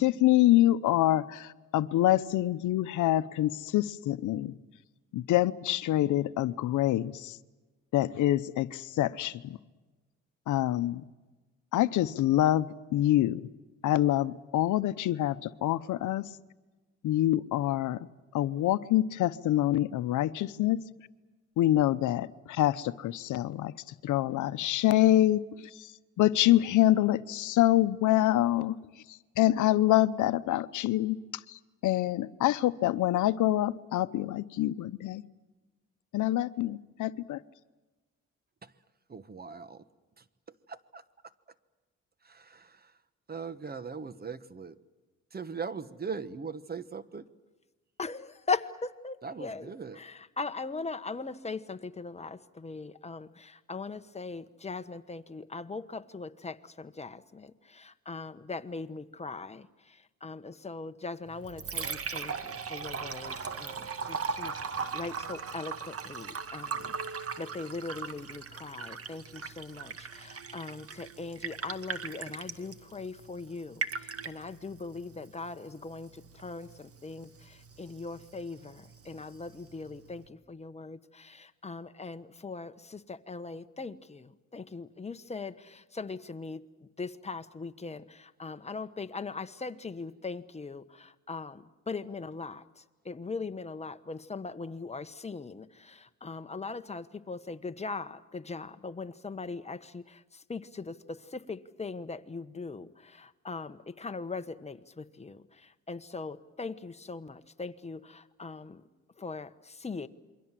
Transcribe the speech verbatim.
Tiffany, you are a blessing. You have consistently demonstrated a grace that is exceptional. Um, I just love you. I love all that you have to offer us. You are a walking testimony of righteousness. We know that Pastor Purcell likes to throw a lot of shade, but you handle it so well. And I love that about you. And I hope that when I grow up, I'll be like you one day. And I love you. Happy birthday. Wow. Oh, God, that was excellent. Tiffany, that was good. You want to say something? That was yes. good. I, I wanna I wanna say something to the last three. Um, I wanna say, Jasmine, thank you. I woke up to a text from Jasmine um, that made me cry. Um, and so, Jasmine, I want to tell you thank you for your words. Um, she, she writes so eloquently um, that they literally made me cry. Thank you so much. Um, to Angie, I love you, and I do pray for you. And I do believe that God is going to turn some things in your favor. And I love you dearly. Thank you for your words. Um, and for Sister L A, thank you. Thank you. You said something to me this past weekend. Um, I don't think, I know I said to you, thank you, um, but it meant a lot. It really meant a lot when somebody, when you are seen. Um, a lot of times people say, good job, good job. But when somebody actually speaks to the specific thing that you do, um, it kind of resonates with you. And so thank you so much. Thank you um, for seeing.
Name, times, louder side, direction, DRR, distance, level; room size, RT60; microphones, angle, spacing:
voice 1, 0.0-4.5 5.1-7.4 7.9-9.6 10.5-11.0 11.7-13.4 13.8-16.2 17.0-18.1 18.3-20.8 21.6-25.4 25.7-25.9 26.2-28.8 29.4-31.2 31.5-35.2 36.1-37.4, left 14 dB, 80° left, 14 dB, 0.8 m, -26 dB
voice 2, 39.1-39.8 40.7-41.0 42.3-42.8 43.3-44.7 45.3-47.2 49.2-50.0, right 5 dB, 30° right, 14 dB, 1.3 m, -39 dB
voice 3, 48.0-86.6 87.0-105.4 105.9-108.8 109.2-110.1, left 4 dB, 20° left, 9 dB, 1.2 m, -40 dB
Liquid, 61.3-80.3, right 5 dB, 50° right, 1.9 m, -40 dB
28.0 x 23.5 x 7.6 m, 1.2 s
cardioid pair, 90°, 30 cm